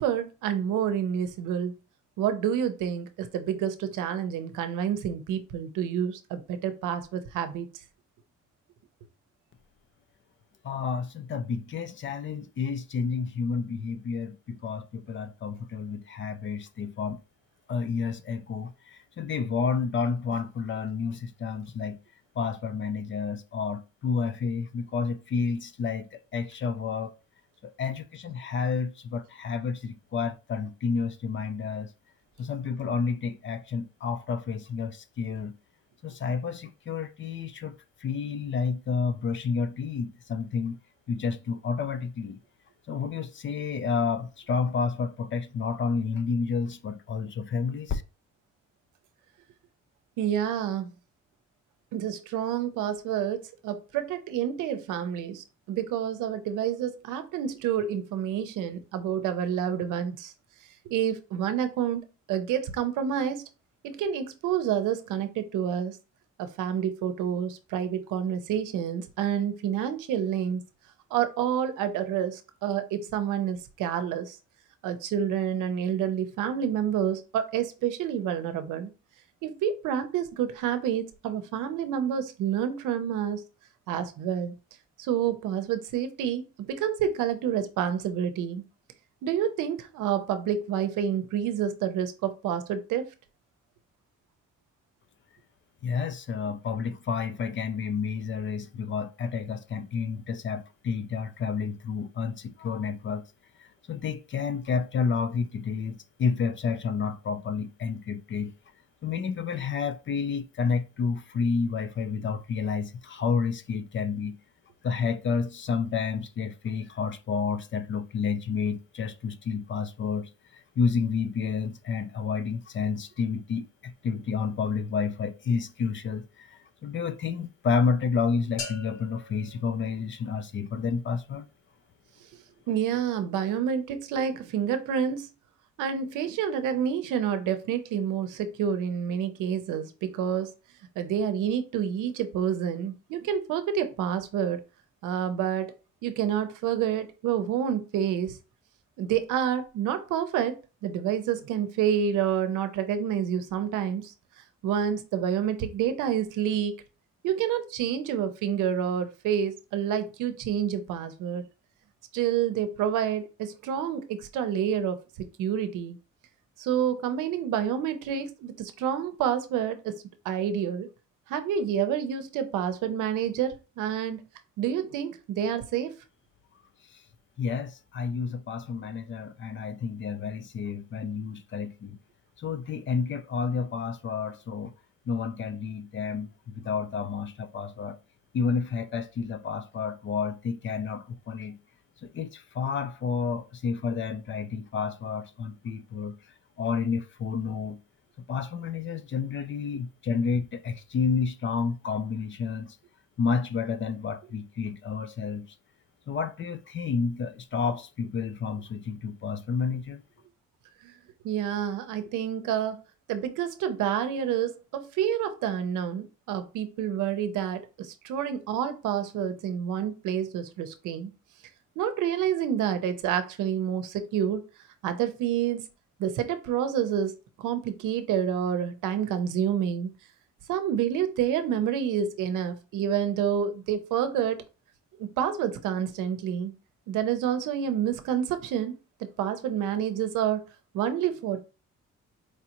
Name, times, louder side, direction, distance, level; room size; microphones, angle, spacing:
voice 1, 0.0-1.8 2.2-7.7 50.2-50.9 51.9-60.3 60.8-62.0 62.3-63.4 63.8-66.0 66.4-70.6 71.1-74.4 74.8-78.9 79.4-83.4 83.9-84.6 85.0-88.6 89.2-93.1 132.3-135.3 135.8-140.5 141.0-144.6 145.0-145.7 146.0-148.4 149.0-154.1 154.6-156.8 157.2-161.5 162.1-166.0 166.6-170.9 171.3-174.2 174.6-175.9 210.8-210.9 211.2-212.8 213.1-221.1 221.8-224.4 224.8-225.6 226.0-229.9 230.5-234.4 235.0-236.5 236.9-238.7 239.0-240.5 240.7-241.4, right 9 dB, 85° right, 0.7 m, -28 dB
voice 2, 10.6-17.2 17.7-22.0 22.4-27.1 27.6-31.9 32.4-35.5 36.0-37.8 38.0-40.8 41.1-42.4 42.9-48.0 95.8-103.3 103.6-108.5 109.0-114.4 114.8-131.5 177.4-182.0 182.4-184.7 185.1-188.0 188.3-191.6 192.0-196.2 196.6-197.8 198.3-202.8 203.2-205.5 206.1-210.0, left 5 dB, 40° left, 0.4 m, -30 dB
sound 1, 128.6-130.6, left 5 dB, 70° left, 1.3 m, -42 dB
4.7 x 2.5 x 2.9 m
cardioid pair, 90°, 30 cm